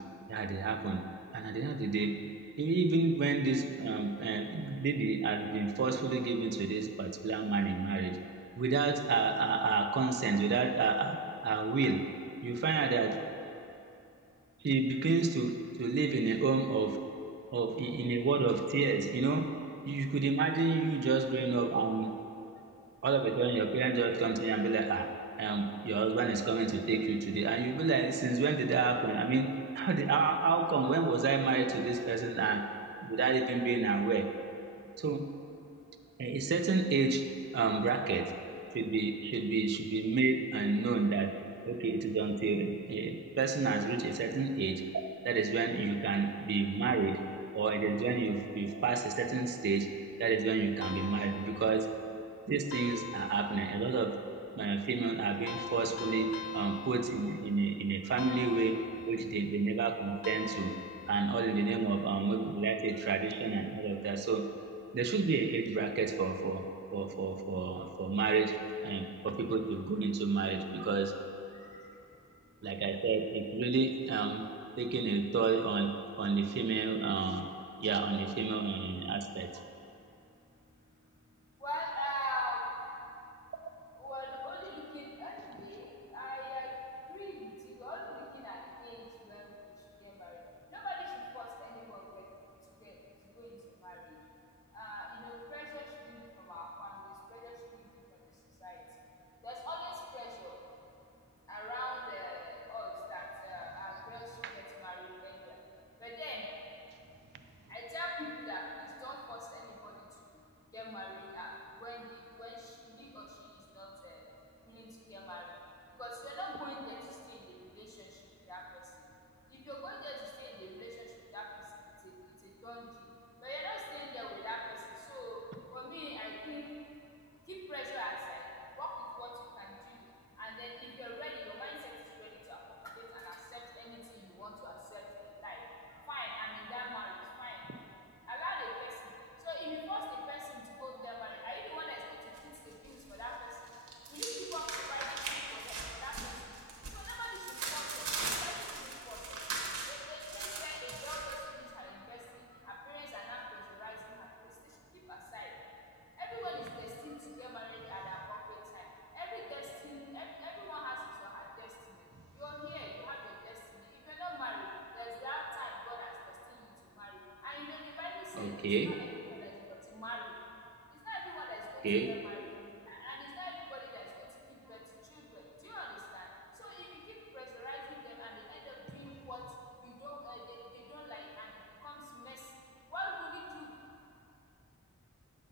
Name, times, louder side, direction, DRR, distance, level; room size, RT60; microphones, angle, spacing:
voice 1, 0.3-1.0 1.3-2.1 2.6-8.2 8.6-12.0 12.4-13.2 14.6-17.0 17.5-19.5 19.9-22.1 23.0-25.1 25.4-32.6 33.0-34.3 35.0-35.3 36.2-37.2 37.5-38.3 38.7-41.3 41.6-44.8 45.2-47.2 47.5-49.9 50.2-51.9 52.5-54.2 54.6-58.8 59.1-60.8 61.1-64.5 64.9-66.6 66.9-68.6 68.8-71.1 72.6-74.5 74.8-75.9 76.2-77.5 77.8-79.6 104.4-104.5 168.4-168.9 171.8-172.1, right 4 dB, 50° right, 7 dB, 0.4 m, -30 dB
sound 1, 50.8-52.1 52.7-54.0 55.5-57.6 58.2-59.5 60.2-61.5, left 9 dB, 70° left, 0.3 m, -44 dB
voice 2, 71.5-71.9 81.6-82.6 84.0-86.7 87.1-87.5 87.8-89.5 90.0-90.4 90.7-91.1 91.3-92.2 92.8-92.9 93.4-93.5 93.8-94.0 94.7-96.2 96.5-96.9 97.3-97.5 98.6-98.8 99.4-100.5 101.5-104.3 104.5-105.6 106.0-106.4 107.7-108.1 108.5-108.6 109.0-109.9 110.7-111.5 111.8-112.0 112.4-113.2 113.7-114.2 114.7-115.5 116.0-117.0 117.3-118.1 118.5-118.6 119.7-120.9 121.3-121.4 122.0-122.1 122.6-122.8 123.4-124.6 125.1-125.4 125.7-126.7 127.5-128.4 128.8-128.9 129.2-129.3 129.6-130.0 130.4-131.8 132.2-132.6 133.1-135.0 135.4-135.6 136.1-137.1 137.4-137.6 138.3-138.9 139.4-142.0 142.8-143.5 144.1-145.2 145.5-146.3 146.9-147.4 147.7-148.1 148.4-148.5 148.8-149.4 149.9-152.2 152.7-154.0 155.1-155.5 156.2-158.8 159.1-161.7 162.4-163.5 164.1-164.7 164.9-166.1 167.0-168.5 168.8-169.5 169.9-170.3 171.0-172.5 172.9-174.1 174.7-174.8 175.1-175.9 176.1-176.3 176.6-176.9 177.3-179.4 179.8-181.5 181.8-182.4 182.9-183.7, equal, 15° left, -2 dB, 0.8 m, -43 dB
FX Envelope Open, 142.3-143.2 143.5-151.4, right 3 dB, 90° right, 1.0 m, -40 dB
6.7 x 3.9 x 5.3 m, 2.7 s
head